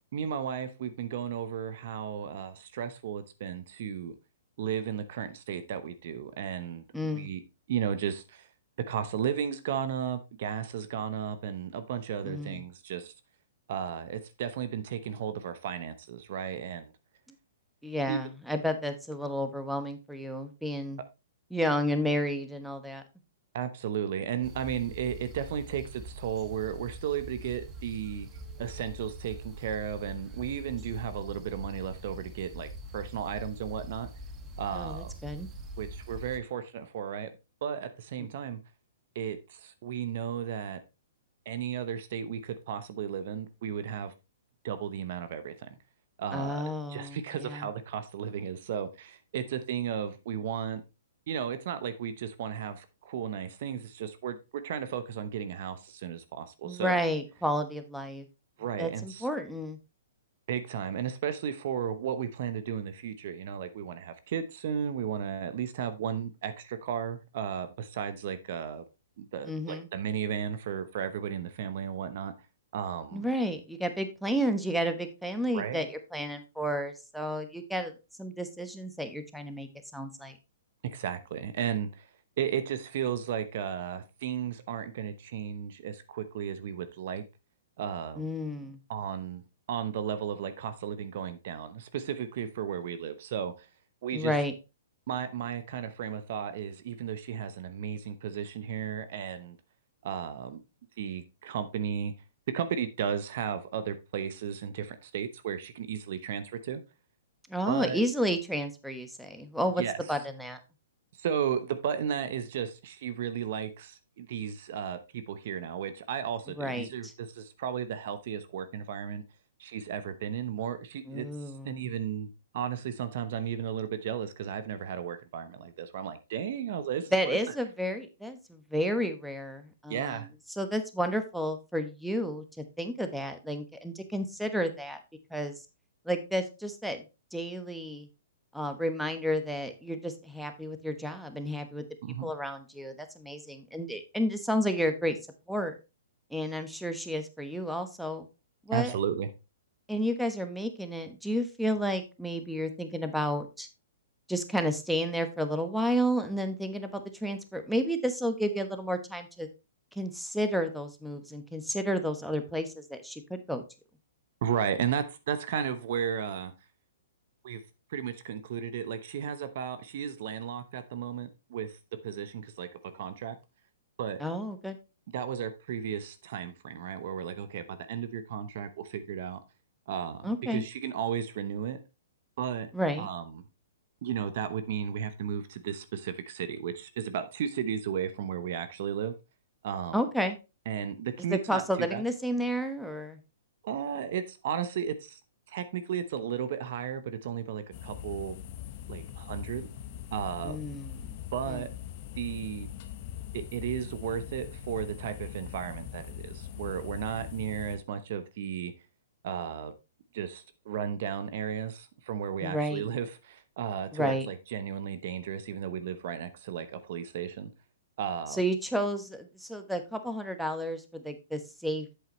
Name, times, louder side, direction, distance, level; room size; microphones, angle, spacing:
voice 1, 0.1-4.1 4.6-6.8 7.1-7.4 7.7-8.5 8.9-13.1 13.7-16.9 18.1-18.2 23.5-28.3 28.6-34.1 34.6-35.1 35.8-37.3 37.6-38.6 39.1-40.8 41.5-44.1 44.6-45.7 46.2-50.8 51.3-57.0 58.6-59.3 60.5-68.8 69.2-72.3 72.7-73.2 75.5-75.8 80.8-82.1 82.4-87.2 87.8-88.3 88.9-89.4 89.7-93.7 94.0-94.3 95.1-99.6 100.0-100.6 101.0-102.1 102.5-106.8 107.7-108.0 109.8-110.0 111.2-119.2 119.6-121.3 121.6-122.3 122.5-127.4 129.9-130.3 142.0-142.3 148.7-149.3 164.4-166.5 167.4-167.6 167.9-171.8 172.0-172.7 172.9-173.4 174.0-174.2 175.1-179.4 179.9-181.8 182.4-182.7 183.0-183.4 184.0-189.1 189.6-190.0 190.7-192.0 193.6-195.2 195.5-198.4 198.9-199.7 200.1-200.6 201.3-201.7 202.2-202.7 203.3-208.7 209.2-209.7 210.1-217.5 218.0-218.4, right 8 dB, 55° right, 0.9 m, -34 dB
voice 2, 6.9-7.3 12.2-12.6 17.8-21.0 21.5-23.0 34.7-35.5 46.3-47.7 56.6-58.2 58.8-59.8 69.4-69.9 73.1-77.9 78.2-79.7 79.9-80.3 88.2-88.8 94.1-94.5 107.5-109.8 110.1-110.6 116.6-117.1 121.1-121.7 127.1-130.2 130.6-135.0 135.3-135.5 136.0-137.0 137.3-138.1 138.5-141.8 142.2-145.2 145.5-145.7 146.3-148.3 148.7-148.9 149.9-153.7 154.3-159.5 160.0-163.6 174.2-174.8 180.2-180.6 182.7-183.1 189.9-190.4 191.3-193.2 200.4-201.1 201.5-201.6 212.4-212.8 213.9-214.3 218.3-222.0, equal, ahead, 1.1 m, -31 dB
sound 1, 24.4-36.4, right 1 dB, 25° right, 1.2 m, -44 dB
sound 2, 197.7-207.8, left 11 dB, 45° left, 1.0 m, -41 dB
8.1 x 7.6 x 3.1 m
hypercardioid pair, 130°, 0 cm